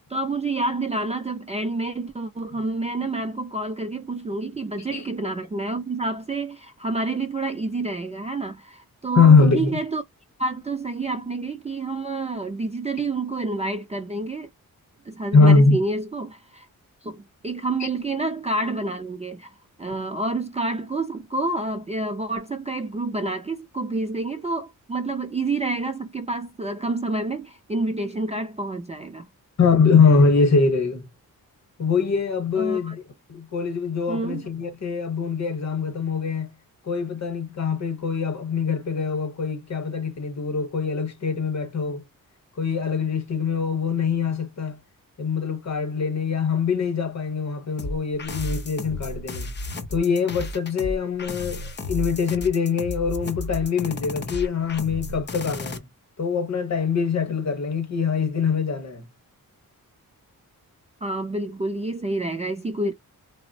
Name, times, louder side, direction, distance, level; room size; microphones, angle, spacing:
voice 1, 0.1-10.0 10.4-14.5 15.1-16.7 17.0-19.5 19.8-29.3 32.6-33.0 34.1-34.5 61.0-62.9, right 2 dB, 20° right, 0.4 m, -28 dB
voice 2, 9.2-9.8 15.3-15.8 29.6-31.0 31.8-33.0 33.3-36.5 36.9-42.0 42.6-44.8 45.2-49.5 49.9-55.8 56.2-59.0, left 5 dB, 50° left, 0.9 m, -22 dB
sound 1, 47.8-55.8, left 2 dB, 30° left, 0.5 m, -33 dB
3.4 x 2.0 x 2.5 m
wide cardioid pair, 145°, 35 cm